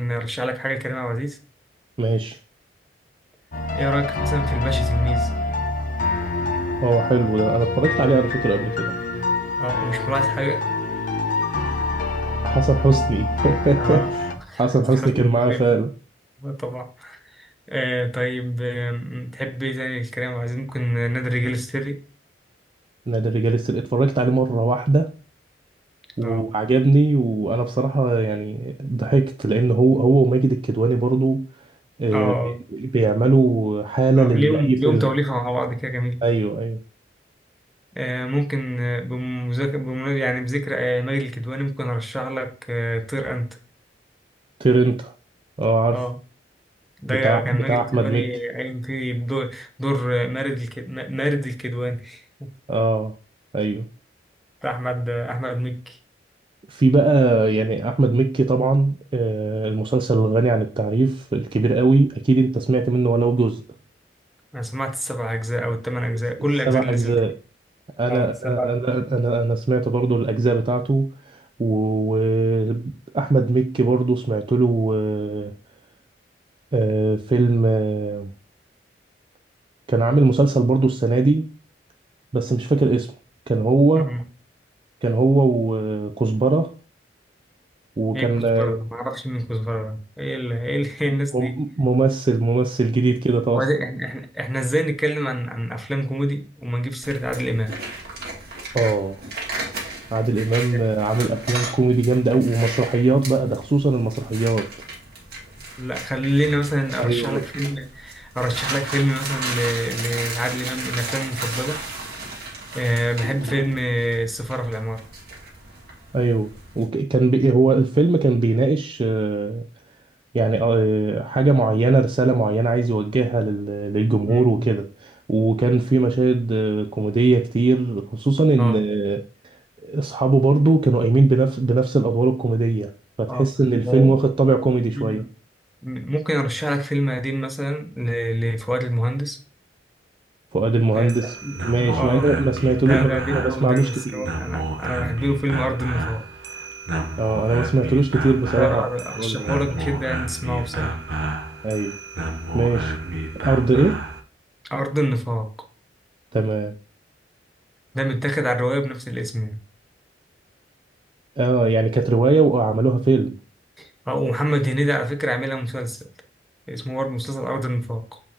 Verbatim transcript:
نرشح لك حاجة كريم عبد العزيز. ماشي. ايه رأيك مثلا في الباشا تلميذ؟ هو حلو ده، انا اتفرجت عليه على فكره قبل كده. اه مش ملاحظ حاجة؟ حسن حسني. اه حسن حسني كان معاه فعلا. طبعا. آه طيب، آه تحب ايه تاني الكريم عبد العزيز؟ ممكن نادي الرجال السري. نادي الرجال السري اتفرجت عليه مره واحده اه. وعجبني، وانا بصراحه يعني ضحكت لان هو هو وماجد الكدواني برضو آه، اه. بي- بيعملوا حاله آه، ليهم لأي ليهم فيلم. توليفة مع بعض كده جميل. ايوه ايوه. آه ممكن، آه، بمذاكرة بمنا- يعني بذكر آه ماجد الكدواني، ممكن ارشح لك آه طير انت. طير انت. اه عارف. اه، ده بتاع كان ماجد بتاع احمد الكدواني مكي. قايم فيه بدور دور مارد الكد... مارد الكدواني اه ايوه. بتاع أحمد أحمد مكي. في بقى يعني احمد مكي طبعا، آه، المسلسل الغني عن التعريف الكبير قوي، اكيد انت سمعت منه ولو جزء. أنا سمعت السبع أجزاء أو الثمان أجزاء، كل الأجزاء السبع اللي نزلت ليه. اجزاء. اه انا انا السبع. انا انا, أنا سمعت برضو الاجزاء بتاعته. واحمد مكي برضو سمعت له آه، آه، فيلم آه، كان عامل مسلسل برضو السنة دي، بس مش فاكر اسمه. كان هو مم. كان هو وكزبرة. إيه وكان كزبرة؟ آه، معرفش مين كزبرة ده. إيه ال... إيه, ال... إيه الناس دي؟ مم- ممثل ممثل جديد كده طاس. وبعدين إحنا إحنا إحنا إزاي نتكلم عن عن أفلام كوميدي وما نجيبش سيرة عادل إمام؟ اه عادل امام آه، عامل افلام كوميدي جامده قوي ومسرحيات بقى، ده خصوصا المسرحيات. لا، خلينا مثلا أرشح لك ايوه. فيلم. أرشح لك فيلم مثلا ل- لعادل إمام من أفلامي المفضلة. أه بحب فيلم آه، السفارة في العمارة. ايوه وكان بي هو الفيلم كان بيناقش آه، يعني آه، حاجه معينه، رساله معينه عايز يوجهها لل- للجمهور مم. وكده. وكان في مشاهد آه، كوميديه كتير، خصوصا ان اه. آه، اصحابه برضو كانوا قايمين بنفس بنفس الادوار الكوميديه، اه. فتحس ان الفيلم و- واخد طابع كوميدي مم. شويه. ممكن ارشح لك فيلم قديم مثلا ل- لفؤاد المهندس. فؤاد اه. المهندس ماشي، مع اني ما سمعت له، ده ده ما ما قديم قوي ده، بسمعلوش بس هو كتير. انا انا بحب له فيلم ارض النفاق. اه انا ما سمعتلوش كتير بصراحه. فؤاد ارشحه لك المهندس. بشده يعني تسمعه بصراحه. ايوه ماشي. ارض ايه؟ ارض النفاق تمام. ده متاخد على الروايه بنفس الاسم يعني. اه يعني كانت روايه وعملوها فيلم. اه، ومحمد هنيدي على فكره عاملها مسلسل اسمه برضه مسلسل ارض النفاق.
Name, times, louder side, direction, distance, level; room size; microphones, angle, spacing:
voice 1, 0.0-1.4 3.7-5.3 9.6-10.7 13.8-14.1 14.5-14.6 14.9-15.7 16.4-22.0 26.2-26.5 32.1-32.6 34.2-36.2 38.0-43.5 45.9-46.1 47.0-52.5 54.6-56.0 64.5-67.3 68.1-68.7 84.0-84.2 88.1-91.6 93.5-97.8 100.7-100.8 105.8-111.8 112.4-115.0 124.3-124.7 128.6-128.8 133.3-133.5 133.8-134.2 134.9-135.3 135.8-139.4 140.9-142.3 142.8-146.2 148.5-151.0 154.7-155.7 157.9-159.6 163.8-166.1 166.7-168.2, equal, ahead, 0.7 m, -26 dB
voice 2, 2.0-2.4 6.8-8.9 12.4-14.2 14.6-15.9 23.1-25.1 26.2-31.5 32.0-32.3 32.7-35.1 36.2-36.8 44.6-45.1 45.6-46.0 47.1-47.4 47.7-48.3 52.7-53.1 53.5-53.9 56.7-63.6 66.6-67.4 68.0-75.5 76.7-78.3 79.9-81.5 82.3-83.1 83.5-84.1 85.0-86.7 88.0-88.8 91.3-93.6 98.7-99.2 100.1-104.7 107.0-107.5 116.1-119.6 120.3-129.2 129.8-132.9 133.2-135.2 140.5-141.4 141.6-144.2 147.2-148.8 149.2-149.5 151.6-152.0 152.5-152.9 153.4-154.0 156.3-156.8 161.4-163.4, right 3 dB, 30° right, 0.4 m, -20 dB
sound 1, 3.5-14.3, left 3 dB, 50° left, 0.9 m, -24 dB
sound 2, 97.0-116.8, right 2 dB, 60° right, 2.0 m, -34 dB
sound 3, 140.9-154.2, right 2 dB, 80° right, 0.8 m, -29 dB
7.5 x 4.8 x 2.8 m
head